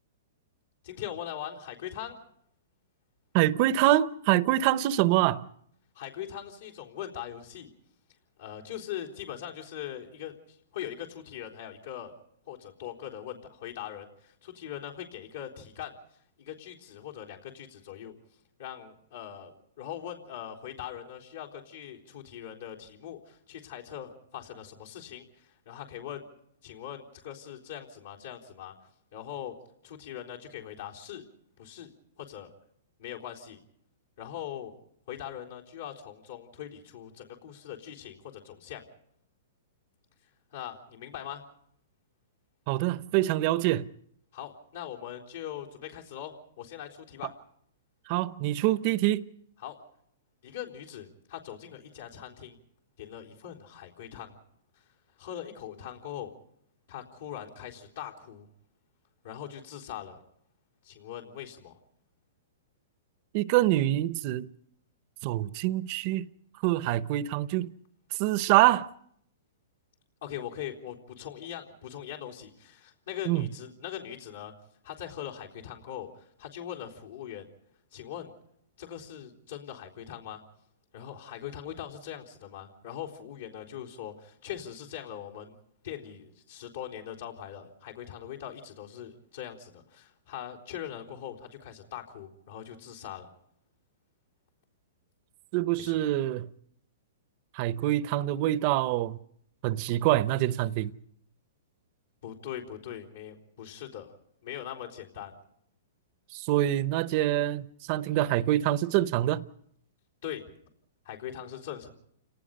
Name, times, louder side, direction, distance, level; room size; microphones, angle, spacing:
voice 1, 0.8-2.2 6.0-7.7 8.4-12.1 12.5-15.9 16.4-18.1 18.6-26.3 26.6-28.7 29.1-29.5 29.8-31.2 31.6-31.9 32.2-32.5 33.0-33.6 34.2-34.7 35.1-38.8 40.5-41.4 44.3-47.3 49.6-49.8 50.4-52.6 53.0-54.4 55.2-56.3 56.9-58.5 59.2-60.2 60.8-61.8 70.2-74.5 74.8-77.5 77.9-78.3 78.8-80.4 80.9-85.6 85.8-93.3 95.8-96.0 102.2-104.1 104.4-105.3 110.2-110.4 111.0-111.9, left 10 dB, 70° left, 3.9 m, -41 dB
voice 2, 3.3-5.5 42.7-43.9 48.1-49.2 63.3-64.5 65.2-66.3 66.6-67.7 68.1-68.9 73.3-73.4 95.5-96.5 97.5-99.2 99.6-100.9 106.3-109.4, right 15 dB, 45° right, 0.8 m, -25 dB
29.0 x 18.5 x 5.4 m
hypercardioid pair, 140°, 0 cm